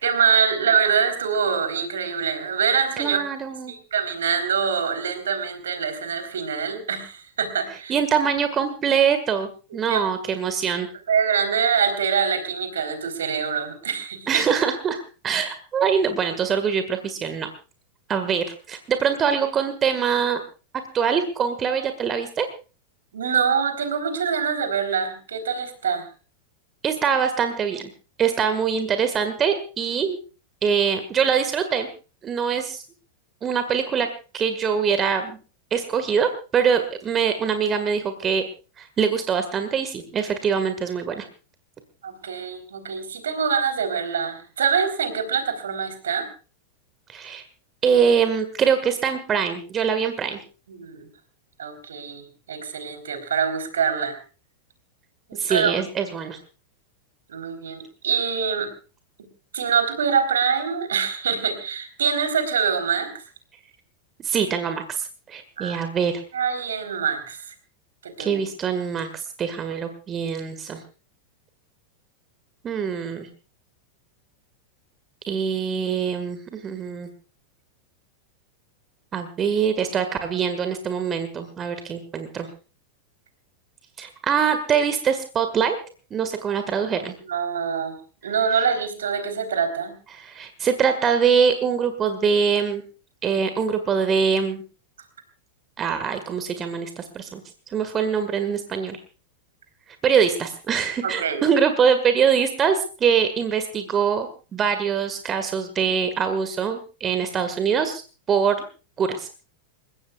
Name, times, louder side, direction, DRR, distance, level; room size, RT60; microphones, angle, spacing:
voice 1, 0.0-3.2 3.7-7.9 9.9-10.1 11.1-14.4 23.1-26.0 42.0-46.3 50.7-51.1 51.6-54.2 55.3-55.7 57.3-58.7 59.5-63.1 65.6-65.8 66.3-67.5 68.0-68.4 87.3-88.0 88.2-89.9 101.0-101.5, right 6 dB, 65° right, 7 dB, 4.0 m, -24 dB
voice 2, 3.0-3.7 7.9-10.9 14.3-17.5 18.1-20.4 20.9-22.5 26.8-27.9 28.2-30.2 30.6-31.9 32.2-32.8 33.4-34.1 34.3-35.3 35.7-38.4 38.8-41.3 47.1-47.4 47.8-50.4 55.4-56.4 64.2-66.1 68.2-70.8 72.6-73.3 75.3-77.1 79.1-82.5 84.0-85.8 86.1-87.1 90.1-92.8 93.2-94.6 95.8-97.4 97.7-99.0 100.0-108.0 108.3-108.6 109.0-109.3, right 7 dB, 25° right, 8 dB, 1.9 m, -23 dB
29.0 x 16.0 x 2.4 m, 0.36 s
figure-of-eight pair, 90°, 0 cm